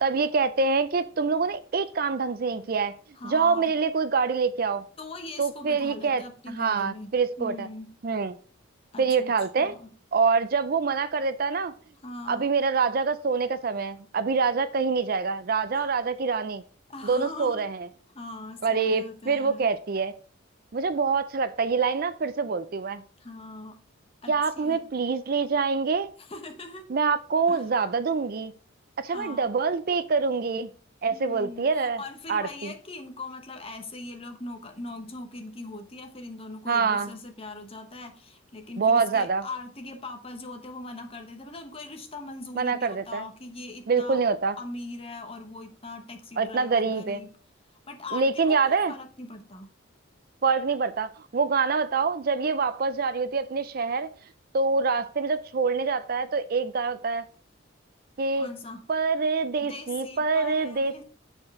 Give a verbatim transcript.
तब ये कहते हैं कि तुम लोगों ने एक काम ढंग से नहीं किया है, जाओ मेरे हाँ, लिए कोई गाड़ी लेके आओ। तो ये तो इसको फिर ये बिठा लेते हैं अपनी कह गाड़ी हाँ, में। फिर इसको उठा हम्म। हम्म फिर ये अच्छा उठालते अच्छा। हैं। और जब वो मना कर देता है ना, अभी हाँ मेरा राजा का सोने का समय है, अभी राजा कहीं नहीं जाएगा, राजा और राजा की रानी दोनों सो हाँ रहे हैं। हाँ, सो रहे अरे होते फिर वो हैं। कहती है, मुझे बहुत अच्छा लगता है ये लाइन ना, फिर से बोलती हूँ मैं, हाँ क्या आप अच्छी है। हमें प्लीज ले जाएंगे, मैं आपको ज्यादा दूंगी, अच्छा मैं हाँ। डबल पे करूंगी, ऐसे बोलती है हम्म, और फिर वही है आरती। कि इनको मतलब ऐसे ये लोग नोक नोक झोंक इनकी होती है, फिर इन दोनों को एक दूसरे हाँ, से प्यार हो जाता है। लेकिन फिर बहुत इसके ज्यादा आरती के पापा जो होते हैं वो मना कर देते हैं, मतलब उनको ये रिश्ता मंजूर ही मना नहीं कर देता होता है, कि ये इतना बिल्कुल नहीं होता, अमीर है और वो इतना टैक्सी और इतना ड्राइवर गरीब है। गरीब। बट आरती लेकिन को याद कोई है, फर्क नहीं पड़ता। फर्क नहीं पड़ता। वो गाना बताओ, जब ये वापस जा रही होती है अपने शहर, तो रास्ते में जब छोड़ने जाता है तो एक गाना होता है कि कौन सा? परदेसी देसी परदेसी, परदेसी,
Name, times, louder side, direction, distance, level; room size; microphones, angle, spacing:
voice 1, 0.0-2.9 3.2-4.8 5.4-7.7 8.0-8.4 9.0-9.7 10.1-11.7 12.3-16.6 17.0-17.9 18.6-20.1 20.7-23.0 24.3-26.1 26.9-28.5 29.0-30.7 31.0-32.0 32.3-32.7 36.7-37.1 38.8-39.4 42.6-43.2 43.9-44.5 46.4-47.2 48.1-48.9 50.4-54.1 54.5-57.2 58.2-58.5 58.9-60.9, right 4 dB, 45° right, 0.4 m, -25 dB
voice 2, 3.2-3.7 5.0-7.1 7.4-7.9 8.9-9.9 12.0-12.5 15.7-15.9 16.9-17.6 18.1-19.7 23.2-23.8 24.2-24.8 26.2-26.9 27.5-27.7 29.1-29.5 31.1-44.2 44.6-47.3 47.9-49.7 58.4-58.8 59.6-61.0, left 2 dB, 25° left, 1.0 m, -40 dB
7.6 x 4.5 x 4.7 m
head